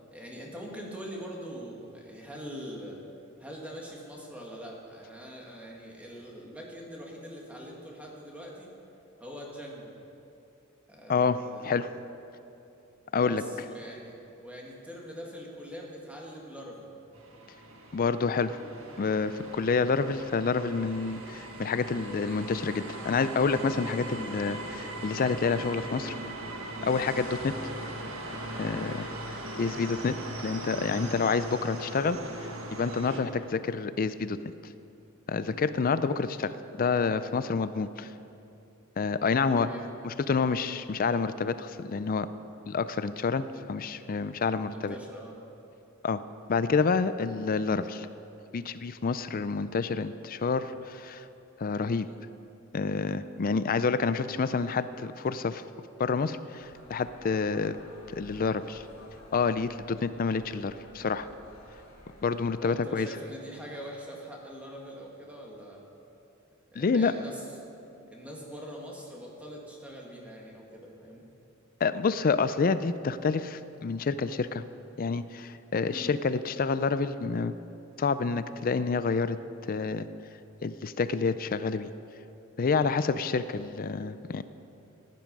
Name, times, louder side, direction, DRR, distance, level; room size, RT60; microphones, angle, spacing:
voice 1, 0.1-3.0 3.4-8.7 9.2-9.9 10.9-11.8 13.1-16.9 29.6-29.9 39.6-39.8 44.7-45.4 62.6-65.8 66.7-67.4 68.1-71.2 75.9-76.1, equal, 5° right, -2 dB, 1.9 m, -43 dB
voice 2, 11.1-11.9 13.1-13.4 17.9-18.6 19.0-26.2 26.8-27.5 28.6-29.1 29.6-32.2 32.8-34.4 35.3-38.1 39.0-39.7 40.0-42.3 42.7-45.0 46.0-46.2 46.5-48.1 48.5-51.3 51.6-52.1 52.7-55.6 56.0-57.8 58.1-58.8 59.3-61.3 62.2-63.1 66.8-67.1 71.8-74.6 75.0-77.5 78.0-79.4 79.6-80.1 80.6-81.9 82.6-84.4, left 4 dB, 45° left, 13 dB, 0.4 m, -28 dB
sound 1, 17.1-33.2, right 1 dB, 75° right, 1.5 m, -39 dB
sound 2, 56.6-62.5, left 1 dB, 90° left, 3.1 m, -52 dB
15.0 x 10.5 x 5.3 m, 2.8 s
head